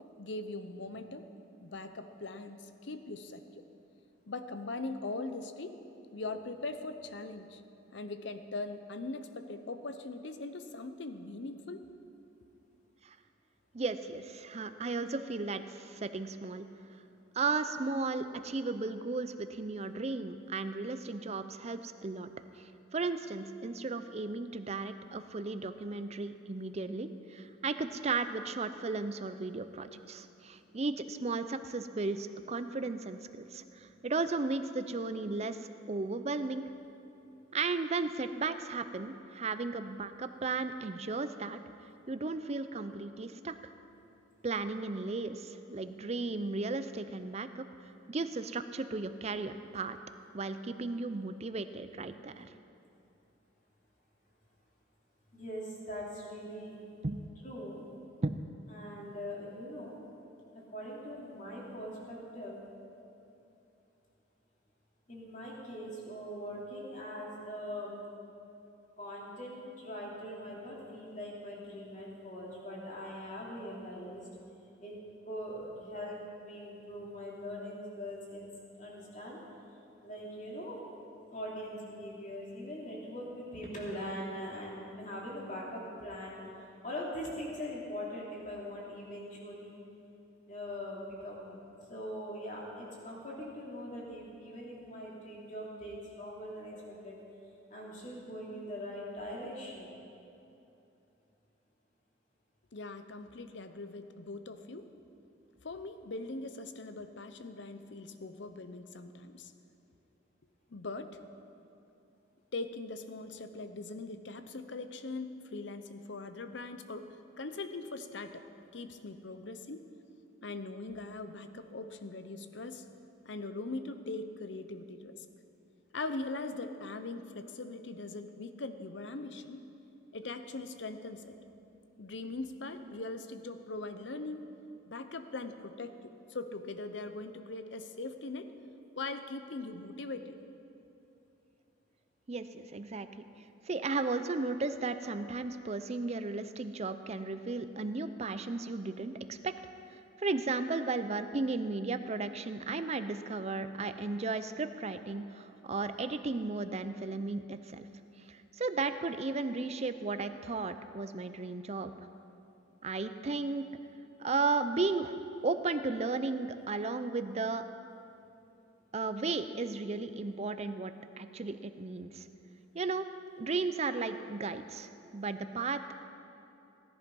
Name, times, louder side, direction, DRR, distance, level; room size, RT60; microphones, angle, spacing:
voice 1, 0.2-1.3 1.6-3.7 4.3-5.8 6.1-7.6 7.9-11.8 102.7-104.9 105.6-109.5 110.7-111.2 112.5-117.1 117.4-118.4 118.7-119.9 120.4-122.8 123.2-125.2 125.9-129.6 130.1-131.4 132.0-134.5 134.9-138.5 138.9-140.4, left 3 dB, 65° left, 9 dB, 0.8 m, -41 dB
voice 2, 13.7-16.7 17.3-22.3 22.6-35.6 35.9-36.6 37.5-41.6 42.1-43.7 44.4-47.6 48.1-50.0 50.3-52.5 57.0-57.2 58.2-58.4 142.3-143.2 143.7-149.5 149.9-157.9 158.3-161.9 162.8-163.7 164.2-167.6 168.9-172.3 172.7-173.1 173.4-176.0, right 3 dB, 35° right, 11 dB, 0.5 m, -35 dB
voice 3, 55.3-56.8 57.4-57.8 58.7-60.0 60.5-62.6 65.1-68.0 69.0-74.3 74.8-74.9 75.2-78.5 78.8-79.4 80.0-80.8 81.3-89.8 90.5-97.2 97.7-100.0, equal, 40° left, -4 dB, 2.9 m, -42 dB
17.0 x 11.0 x 5.4 m, 2.8 s
head